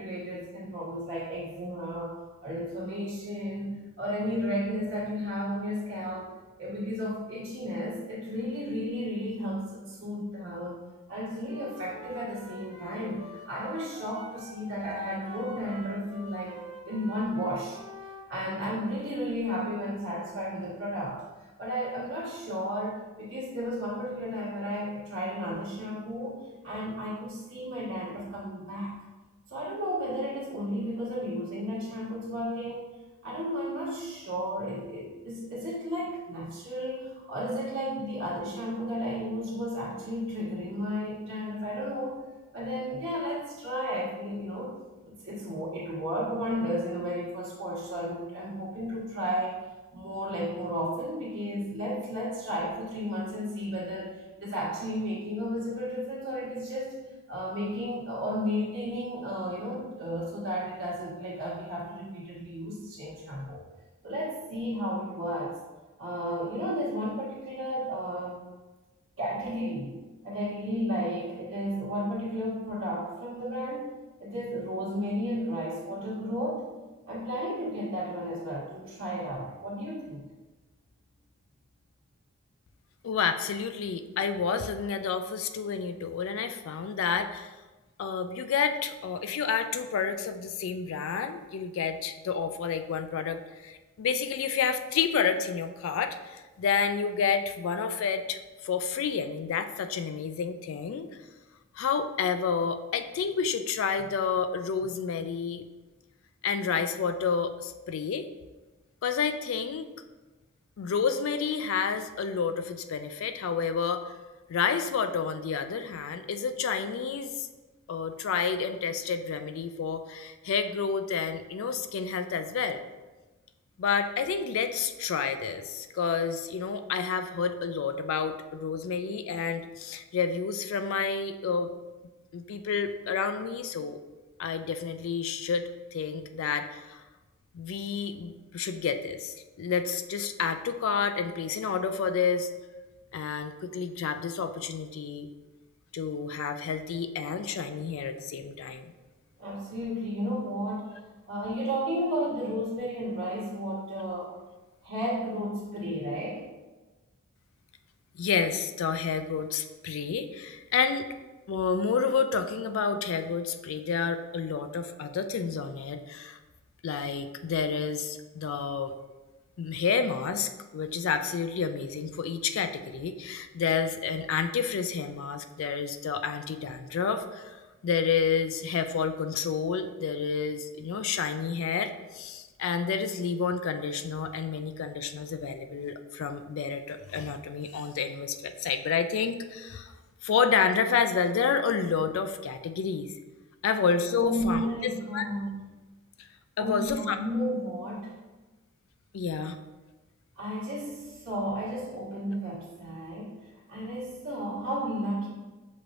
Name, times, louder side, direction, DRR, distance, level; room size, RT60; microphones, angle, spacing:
voice 1, 0.0-2.1 2.4-6.3 6.6-10.8 11.1-13.2 13.4-16.6 16.8-17.8 18.3-21.2 21.6-29.0 29.5-32.9 33.2-42.2 42.5-44.7 45.0-49.6 49.9-63.6 64.0-65.6 66.0-68.4 69.2-70.0 70.2-73.9 74.2-76.7 77.1-80.2 149.4-150.9 151.3-154.3 154.8-156.5 194.2-195.7 196.6-198.1 200.4-203.3 203.7-205.3, equal, 65° right, -8 dB, 1.4 m, -33 dB
Wind instrument woodwind instrument, 11.5-18.3, left 1 dB, 25° right, 0.6 m, -45 dB
voice 2, 83.0-87.5 88.0-101.1 101.7-105.6 106.4-108.2 109.0-109.9 110.8-114.0 114.5-117.5 117.9-122.8 123.8-131.7 132.3-134.0 134.4-137.0 137.5-142.5 143.1-145.3 145.9-148.9 158.1-161.1 161.5-166.4 166.8-168.9 169.6-189.9 190.2-193.1 193.6-194.7 195.1-195.3 196.6-197.2 199.1-199.6, left 6 dB, 70° left, 9 dB, 0.3 m, -29 dB
6.4 x 2.9 x 2.5 m, 1.2 s
head